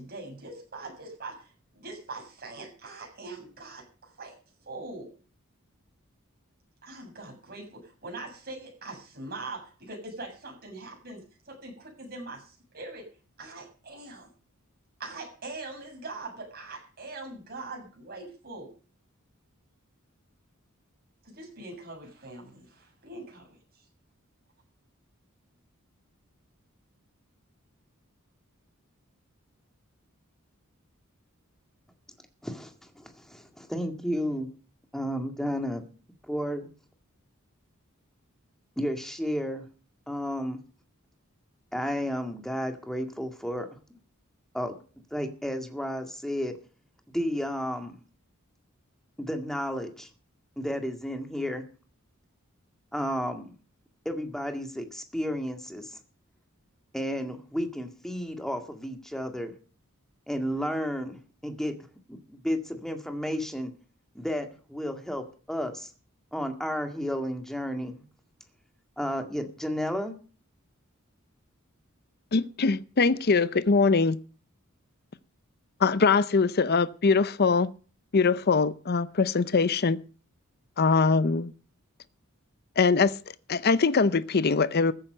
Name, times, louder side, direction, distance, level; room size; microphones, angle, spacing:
voice 1, 0.0-4.3 4.7-5.1 6.8-13.1 13.4-14.3 15.0-18.7 21.2-23.5 23.7-23.8, right 2 dB, 45° right, 7.4 m, -42 dB
voice 2, 32.4-34.5 34.9-35.8 36.3-36.7 38.8-39.6 40.1-40.6 41.7-44.0 44.5-44.8 45.1-46.6 47.1-48.0 49.2-50.1 50.6-51.6 52.9-53.5 54.1-56.0 56.9-59.5 60.3-61.2 61.4-61.8 62.1-63.7 64.1-65.9 66.3-68.0 69.0-70.2, equal, ahead, 2.0 m, -32 dB
voice 3, 72.3-74.2 75.8-77.7 78.1-80.0 80.8-81.5 82.8-83.2 83.5-84.9, left 4 dB, 50° left, 0.7 m, -22 dB
14.5 x 8.8 x 6.7 m
head